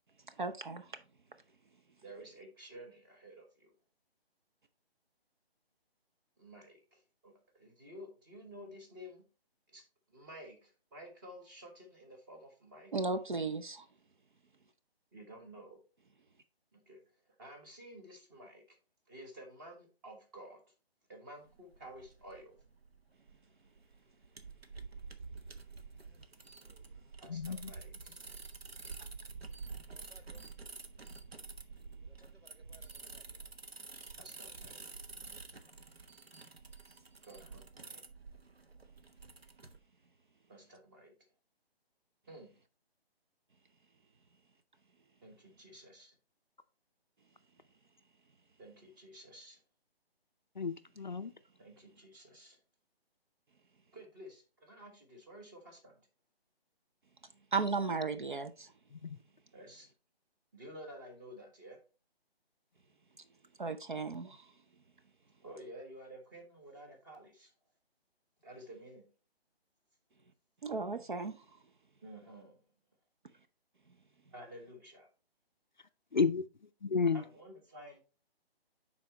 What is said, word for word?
Okay. There is a journey ahead of you, Mike. Uh, Do you do you know this name? It's Mike. Michael shortened in the form of Mike. No, please. You don't know. Okay. I'm seeing this Mike. He is the man of God, a man who carries oil. Pastor Mike. Pastor Mike. God help me. Pastor Mike. Hmm. Thank you, Jesus. Thank you, Jesus. Thank you, Lord. Thank you, Jesus. Good, please. Can I ask you this? Where is your husband? I'm not married yet. Yes. Do you know that I know that, yeah? Okay. Oh, yeah, you are the queen without a palace. That is the meaning. Oh, okay. Mm-hmm. Hallelujah. Amen. I want to find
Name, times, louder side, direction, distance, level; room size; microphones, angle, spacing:
voice 1, 0.4-0.8 12.9-13.8 57.5-58.7 63.6-64.4 70.6-71.4, right 4 dB, 50° right, 0.6 m, -35 dB
voice 2, 2.0-3.7 6.4-9.3 9.7-9.8 10.1-12.9 15.1-15.8 16.7-17.0 17.3-18.8 19.1-20.6 21.1-22.5 27.2-28.1 34.2-34.8 37.2-38.0 40.5-41.2 42.3-42.5 45.2-46.1 48.6-49.6 51.6-52.6 53.9-56.1 59.5-59.9 60.5-61.8 65.4-67.5 68.4-69.1 72.0-72.6 74.3-75.1 77.1-78.0, right 1 dB, 20° right, 1.4 m, -52 dB
sound 1, 21.5-39.8, right 4 dB, 75° right, 1.0 m, -49 dB
voice 3, 27.3-27.7 50.6-51.3 58.9-59.2 76.1-76.4 76.8-77.2, left 5 dB, 50° left, 0.4 m, -32 dB
10.5 x 4.1 x 3.2 m
figure-of-eight pair, 145°, 31 cm